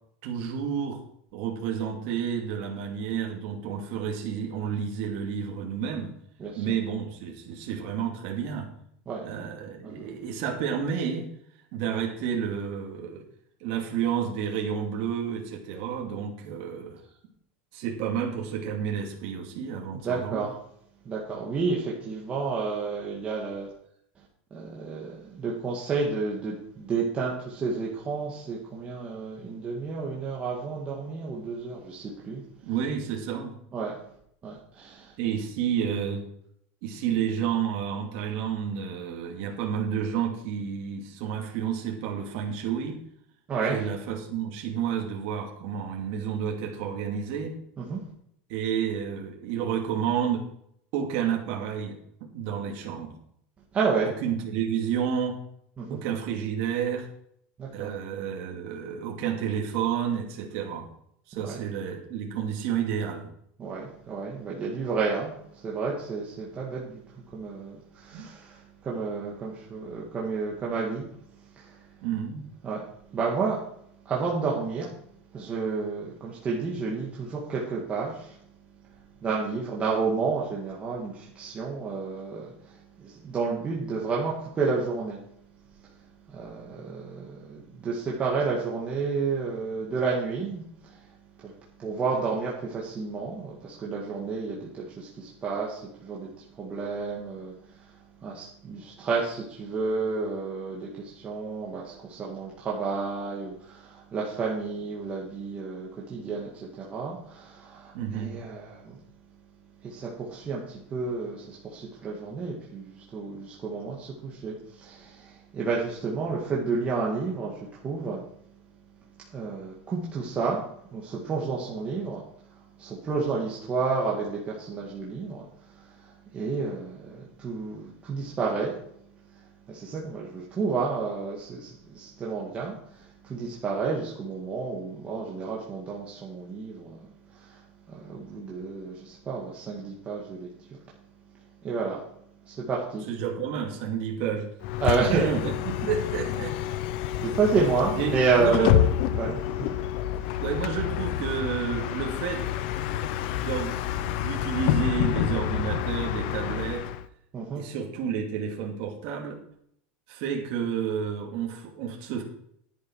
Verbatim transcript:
toujours représenté de la manière dont on le ferait si on lisait le livre nous-mêmes. Bien sûr. Mais bon, c'est c'est- c'est vraiment très bien. Ouais. Euh, Mhm. et, et ça permet d'arrêter le, l'influence des rayons bleus, et cetera. Donc, euh, c'est pas mal pour se calmer l'esprit aussi avant de s'endormir. D'accord. D'accord. Oui, effectivement, euh, il y a le, euh, le conseil de, de- d'éteindre tous ces écrans, c'est combien? Euh, une demi-heure, une heure avant de dormir ou deux heures, je sais plus. Oui, c'est ça. Ouais. Ouais. Et ici, euh, ici les gens euh, en Thaïlande, euh, il y a pas mal de gens qui sont influencés par le Feng Shui, qui est Ouais. la façon chinoise de voir comment une maison doit être organisée. Mhm. Et euh, ils recommandent aucun appareil dans les chambres, Ah ouais. aucune télévision, Mhm. aucun frigidaire, D'accord. euh, aucun téléphone, et cetera. Ça, Ouais. c'est les, les conditions idéales. Ouais. Ouais. Bah, il y a du vrai, hein. C'est vrai que c'est c'est pas bête du tout comme, euh, comme, euh, comme, cho- euh, comme, euh, comme avis. Mhm. Ouais. Bah moi, avant de dormir, je, comme je t'ai dit, je lis toujours quelques pages d'un livre, d'un roman en général, une fiction, euh, dans le but de vraiment couper la journée, euh, de séparer la journée euh, de la nuit pour pouvoir dormir plus facilement, parce que la journée, il y a des tas de choses qui se passent, il y a toujours des petits problèmes, euh, un du stress si tu veux, euh, des questions bah, concernant le travail, ou la famille, ou la vie euh, quotidienne, et cetera. Et, Mhm. euh, et ça poursuit un petit peu, ça se poursuit toute la journée, et puis jusqu'au jusqu'au moment de se coucher. Et bien justement, le fait de lire un livre, je trouve, euh, coupe tout ça. On se plonge dans son livre, on se plonge dans l'histoire avec les personnages du livre, et euh, tout, tout disparaît. Et c'est ça que moi je trouve, hein, euh, c'est c'est- c'est tellement bien. Tout disparaît jusqu'au moment où, moi, en général, je m'endors sur mon livre euh, au bout de, je sais pas, cinq dix pages de lecture. Et voilà, c'est parti. C'est déjà pas mal, cinq dix pages. Ah ouais, j'ai pas témoin, mais Et moi, euh, je, ouais. ouais, moi, je trouve que le fait donc, d'utiliser des ordinateurs, des tablettes et Mhm. surtout les téléphones portables fait que on, f- on se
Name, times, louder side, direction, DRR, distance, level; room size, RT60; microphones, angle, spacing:
voice 1, 0.2-1.0 1.3-6.1 6.6-8.7 9.2-11.3 11.7-13.2 13.6-17.0 17.7-20.5 32.6-33.5 35.2-36.3 36.8-43.0 43.7-47.5 48.5-50.4 50.9-52.0 52.3-53.2 54.2-55.4 55.9-57.1 57.7-60.9 61.3-63.3 68.1-68.3 72.0-72.4 107.9-108.3 143.1-144.5 145.0-146.7 148.0-148.7 150.4-152.4 153.4-156.8 157.5-159.4 160.1-162.2, right 8 dB, 50° right, 1 dB, 2.6 m, -30 dB
voice 2, 20.0-20.5 21.1-23.7 24.5-32.4 33.7-34.0 34.4-35.1 43.5-43.9 47.8-48.0 53.7-54.1 55.8-56.0 57.6-57.9 61.4-61.6 63.6-71.1 71.6-71.8 72.6-72.8 73.1-73.6 74.1-74.9 75.3-78.4 79.2-85.2 86.3-91.1 91.4-91.5 91.8-96.3 96.5-97.9 98.2-109.0 109.8-118.2 119.3-120.6 120.9-122.2 122.8-128.8 129.3-137.0 137.3-137.6 137.9-140.8 141.6-142.0 142.4-143.1 144.8-145.2 147.2-149.8 157.3-157.6, right 4 dB, 20° right, -4 dB, 2.0 m, -31 dB
Bus, 144.6-157.0, left 12 dB, 60° left, 0.7 m, -28 dB
10.5 x 10.0 x 4.7 m, 0.69 s
supercardioid pair, 165°, 6 cm